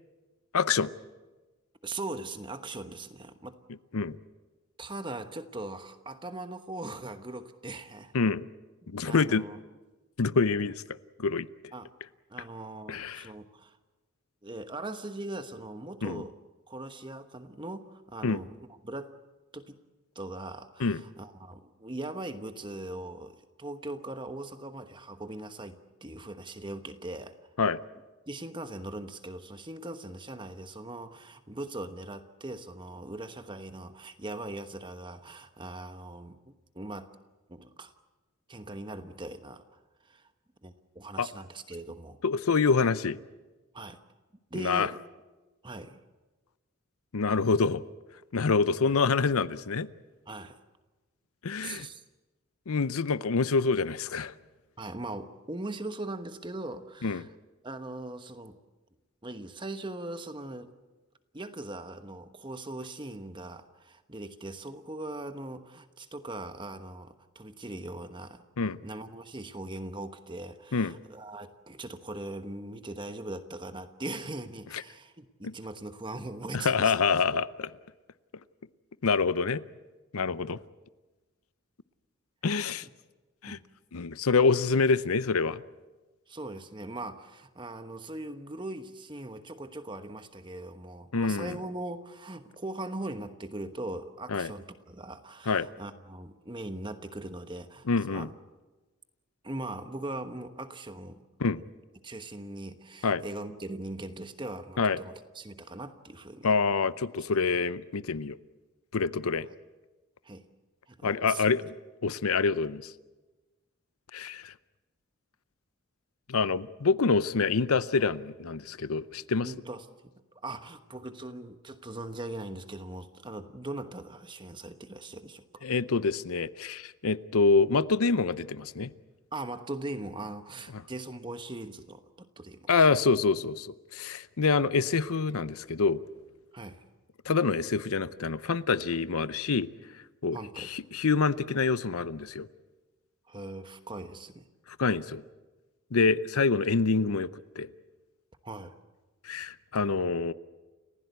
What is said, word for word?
アクション。そうですね、アクションですね。ま、うん。ただ、ちょっと頭の方がグロくて。うん。グロいってどういう意味ですか？グロいって。あ、あのー、その、えーあらすじが、その、うん。元殺し屋かの、あの、うん。ブラッド・ピットが、うん。あの、やばい物を東京から大阪まで運びなさいっていう風な指令を受けて、はい。で、新幹線に乗るんですけど、その新幹線の車内でその物を狙って、その裏社会のやばい奴らが、あの、まあ、喧嘩になるみたいな、ね、お話なあ、んですけれども、そ、そういうお話。はい。な、で、はい、なるほど。なるほど。そんな話なんですね。はい。うん、ずっとなんか面白そうじゃないですか。はい。まあ、面白そうなんですけど、うん。あの、その、まあいい最初、その、ヤクザの抗争シーンが出てきて、そこが、あの、血とか、あの、飛び散るようなうん。生々しい表現が多くて、うん。あーちょっとこれ見て大丈夫だったかなっていうふうに、一末の不安を覚えてました。なるほどね。なるほど。うん。それはおすすめですね、それは。そうですね。まあ、あの、そういうグロいシーンはちょこちょこありましたけれども、うまあ、最後ん。の後半の方になってくると、アクはい。ションとかが、はい。あの、メインになってくるので、うんうん。あ、まあ、僕はもうアクションうん。中心にはい。映画を見てる人間としては、まあ、とてもはい。楽しめたかなっていうふうに。ああ、ちょっとそれ見てみよう。ブレットトレイン。はい。はい。あれ、あ、あれ、おすすめ。おすすめありがとうございます。あの、僕のおすすめはインターステラーなんですけど、知ってます？インタースティラーあ、僕ちょ、ちょっと存じ上げないんですけども、あの、どなたが主演されていらっしゃるでしょうか。えっとですね、えっと、マット・デイモンが出てますね。あ、マット・デイモン、あの、ジェイソン・ボーンシリーズのマット・デイモンですああ、ね。そうそうそうそう。で、あの、エスエフ なんですけど、はい。ただの エスエフ じゃなくて、あの、ファンタジーもあるし、こうファンタジヒ、ヒューマン的な要素もあるんですよ。ー。へえ、深いですね。深いんですよ。で、最後のエンディングもよくって。はあの、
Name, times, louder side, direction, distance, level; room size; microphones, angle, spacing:
voice 1, 0.5-0.9 3.9-4.2 8.1-8.5 8.9-9.4 10.2-10.8 11.2-11.5 12.9-13.3 16.0-16.2 18.2-18.4 20.8-21.0 27.6-27.8 41.2-41.3 42.2-43.2 44.6-44.9 47.1-47.8 48.3-49.9 51.4-51.9 52.7-54.3 57.0-57.2 68.6-68.8 70.7-70.9 75.4-75.5 76.5-77.7 79.0-79.6 80.1-80.6 82.4-82.9 83.4-83.6 83.9-85.6 91.1-91.6 94.3-94.5 95.5-95.7 97.9-98.3 101.4-101.6 103.0-103.2 104.8-105.0 106.4-108.4 108.9-109.5 111.0-111.7 112.0-112.9 114.1-114.5 116.3-119.5 125.6-128.9 132.7-136.0 137.3-139.7 140.2-142.5 144.8-145.2 145.9-147.3 147.6-147.7 149.2-150.3, left 4 dB, 85° left, 0.7 m, -26 dB
voice 2, 1.8-3.6 4.8-8.1 9.0-9.6 11.7-11.9 12.3-13.8 14.4-16.3 16.7-19.1 19.5-19.8 20.1-27.3 28.3-37.1 37.5-37.9 38.5-39.8 40.0-40.3 40.6-42.2 43.7-44.0 44.5-45.0 45.6-46.0 48.8-49.0 50.3-50.6 51.6-52.0 54.8-57.3 57.6-58.6 59.2-60.7 61.3-68.4 68.8-77.0 80.2-80.4 82.8-82.9 83.4-83.6 86.3-98.3 99.4-101.2 101.6-101.7 102.0-106.5 110.2-110.5 110.9-111.5 119.4-120.1 120.4-125.6 129.3-132.7 136.5-136.8 140.3-140.8 143.3-144.5 148.4-148.7, right 2 dB, 20° right, 1.1 m, -40 dB
29.5 x 15.5 x 8.1 m
head